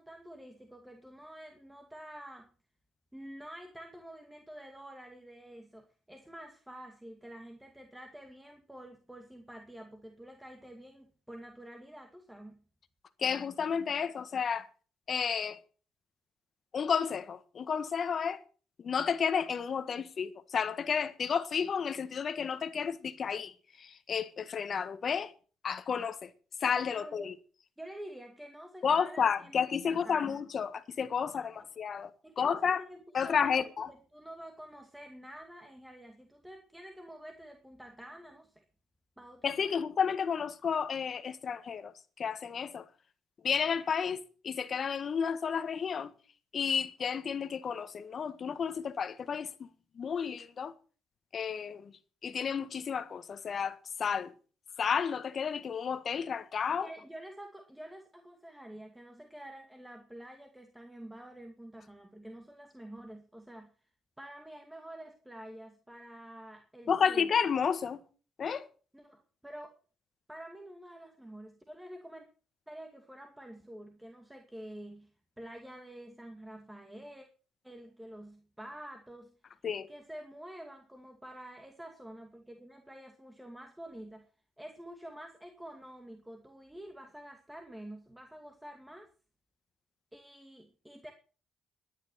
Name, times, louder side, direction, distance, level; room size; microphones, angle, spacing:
voice 1, 0.0-2.5 3.1-12.6 26.9-27.3 27.8-30.4 31.6-31.7 32.2-38.6 39.2-39.7 56.7-63.7 64.2-67.3 68.9-69.8 70.3-72.3 72.7-77.3 77.6-79.3 79.9-84.3 84.6-89.1 90.1-91.1, right 1 dB, 5° right, 2.3 m, -48 dB
voice 2, 13.2-14.7 15.1-15.6 16.7-18.4 18.8-25.3 25.6-26.3 26.6-27.3 28.8-32.1 32.4-32.8 33.1-33.9 39.4-42.8 43.4-46.1 46.5-49.5 49.9-50.7 51.3-51.9 52.2-54.3 54.8-56.9 66.9-68.0 68.4-68.7 79.6-79.9, left 6 dB, 50° left, 1.6 m, -31 dB
12.5 x 10.5 x 6.9 m
supercardioid pair, 75°, 0 cm